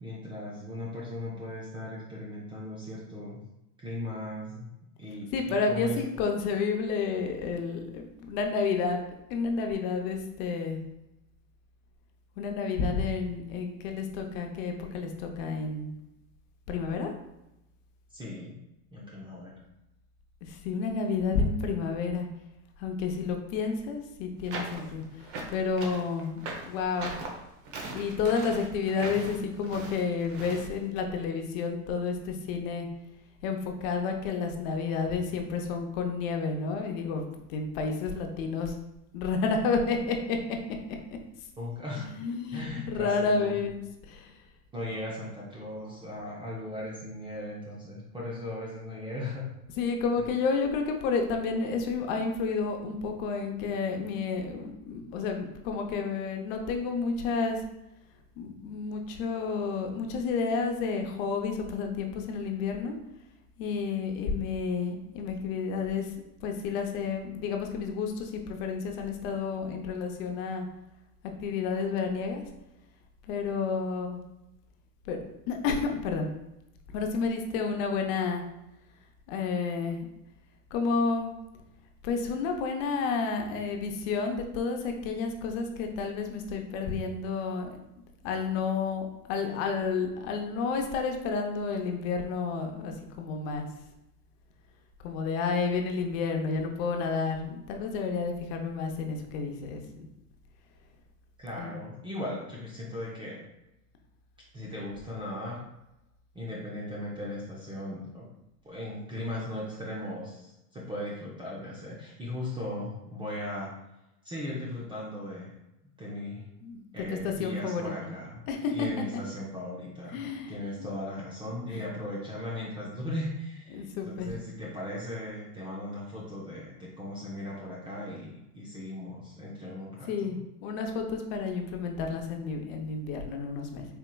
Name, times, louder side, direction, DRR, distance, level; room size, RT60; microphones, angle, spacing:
voice 1, 0.0-3.4 3.8-4.7 5.0-6.0 18.1-18.6 18.9-19.5 41.6-42.1 42.5-43.6 44.7-49.5 101.4-103.4 104.5-105.6 106.3-108.3 108.6-113.7 114.2-115.5 116.0-116.4 116.9-118.4 118.7-120.2 120.5-130.4, left 1 dB, 10° right, -6 dB, 0.4 m, -37 dB
voice 2, 5.3-9.0 9.3-10.8 12.4-15.9 16.7-17.1 20.5-22.3 22.8-25.0 25.5-27.2 27.9-32.9 33.4-37.2 37.5-38.8 39.1-40.4 41.1-41.2 42.1-43.8 44.1-44.3 49.8-57.6 58.4-63.0 63.6-66.1 66.4-70.7 71.4-72.4 73.3-74.2 75.1-75.2 75.5-76.3 76.9-78.4 79.3-80.1 80.7-81.3 82.0-87.7 88.2-93.7 95.0-100.1 101.6-101.7 116.6-117.9 118.5-118.9 120.1-120.5 120.8-120.9 121.7-121.8 123.7-124.3 130.1-133.8, left 5 dB, 55° left, 3 dB, 0.7 m, -30 dB
sound 1, 24.4-30.7, right 3 dB, 40° right, 0.8 m, -39 dB
4.4 x 2.8 x 2.2 m, 0.89 s
hypercardioid pair, 110°, 48 cm